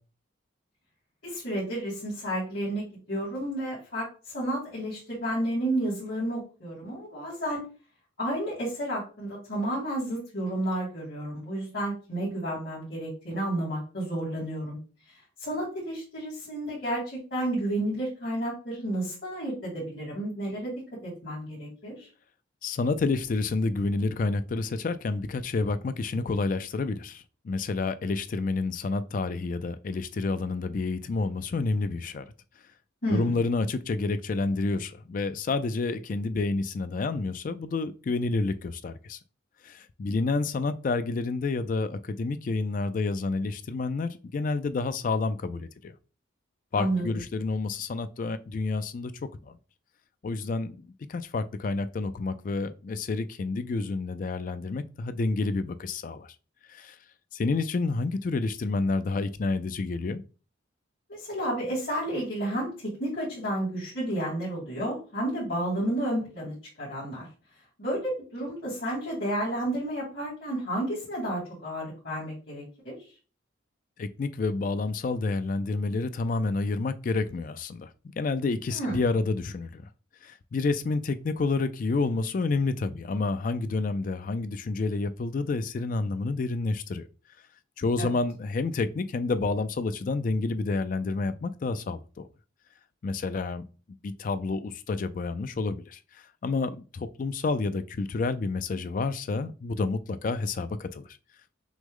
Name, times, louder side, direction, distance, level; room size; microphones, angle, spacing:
voice 1, 1.2-7.6 8.2-14.8 15.4-20.7 21.0-22.1 33.0-33.4 46.8-47.2 61.1-67.3 67.8-73.0 78.7-79.0 88.0-88.1, right 1 dB, 60° left, 2.0 m, -31 dB
voice 2, 22.6-32.2 33.1-39.2 39.6-45.9 46.7-49.6 50.2-56.3 56.7-57.0 57.3-60.2 74.0-77.9 78.2-79.8 80.2-87.1 87.8-92.3 93.0-93.6 94.0-101.0, left 3 dB, 40° left, 0.3 m, -29 dB
6.0 x 2.1 x 3.7 m
head